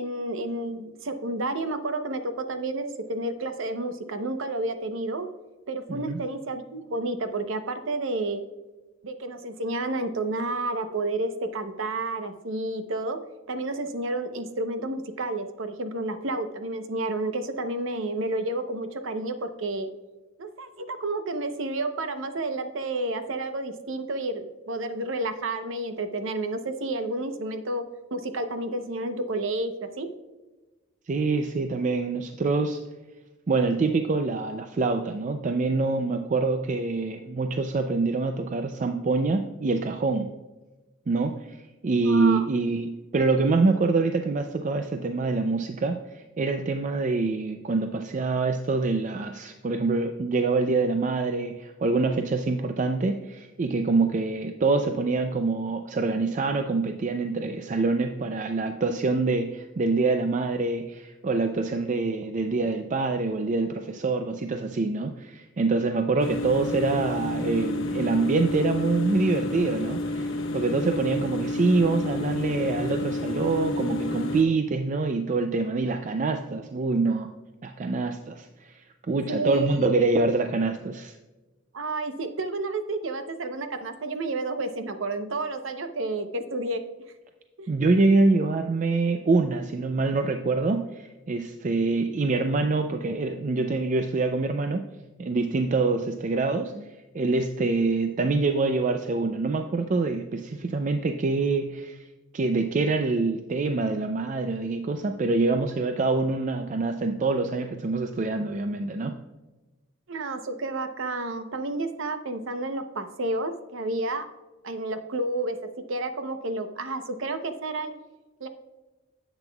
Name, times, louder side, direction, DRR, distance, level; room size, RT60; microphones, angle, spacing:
voice 1, 0.0-5.3 5.7-8.4 9.0-13.2 13.5-19.9 20.4-27.8 28.1-30.1 42.0-42.5 79.3-80.1 81.7-86.8 87.6-87.7 110.1-114.3 114.6-115.6 115.9-117.9 118.4-118.5, right 2 dB, 70° right, 8 dB, 0.8 m, -30 dB
voice 2, 5.9-6.2 31.1-32.8 33.5-40.3 41.1-41.6 41.8-77.3 77.6-81.2 87.7-94.8 95.2-96.9 97.1-102.1 102.3-109.2, right 3 dB, 40° right, 7 dB, 0.4 m, -25 dB
sound 1, 66.2-74.4, left 2 dB, 65° left, 1.1 m, -30 dB
10.5 x 8.0 x 2.3 m, 1.1 s
head